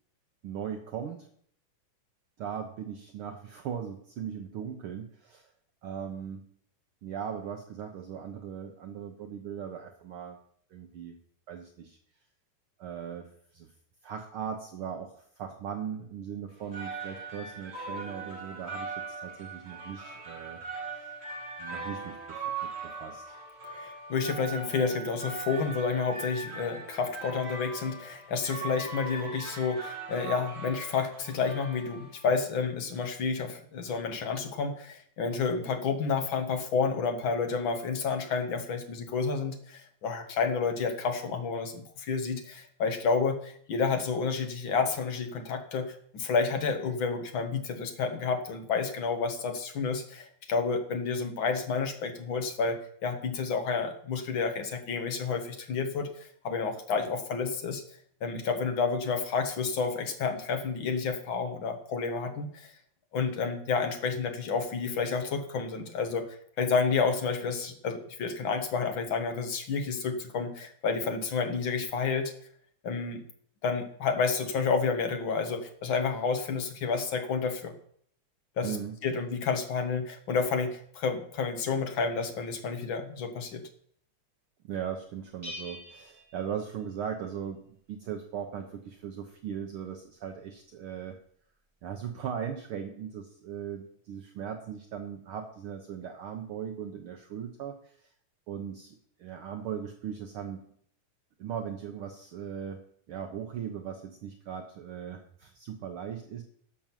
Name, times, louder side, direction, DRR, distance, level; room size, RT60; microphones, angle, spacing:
voice 1, 0.4-1.3 2.4-5.5 5.8-6.5 7.0-10.4 10.7-11.2 11.5-12.0 12.8-13.7 14.0-20.6 21.0-21.1 21.6-23.5 78.6-78.9 84.6-91.2 91.8-98.1 98.5-100.6 101.4-106.4, right 8 dB, 75° right, 5 dB, 1.2 m, -39 dB
sound 1, 16.5-32.4, right 4 dB, 30° right, 1.3 m, -40 dB
voice 2, 23.7-57.8 58.2-62.7 63.1-72.3 72.8-73.2 73.6-77.7 78.6-78.8 79.0-83.6, left 5 dB, 50° left, 5 dB, 1.6 m, -30 dB
Bell, 85.4-87.3, left 1 dB, 10° right, 0.8 m, -45 dB
12.0 x 6.2 x 7.4 m, 0.64 s
omnidirectional pair, 3.7 m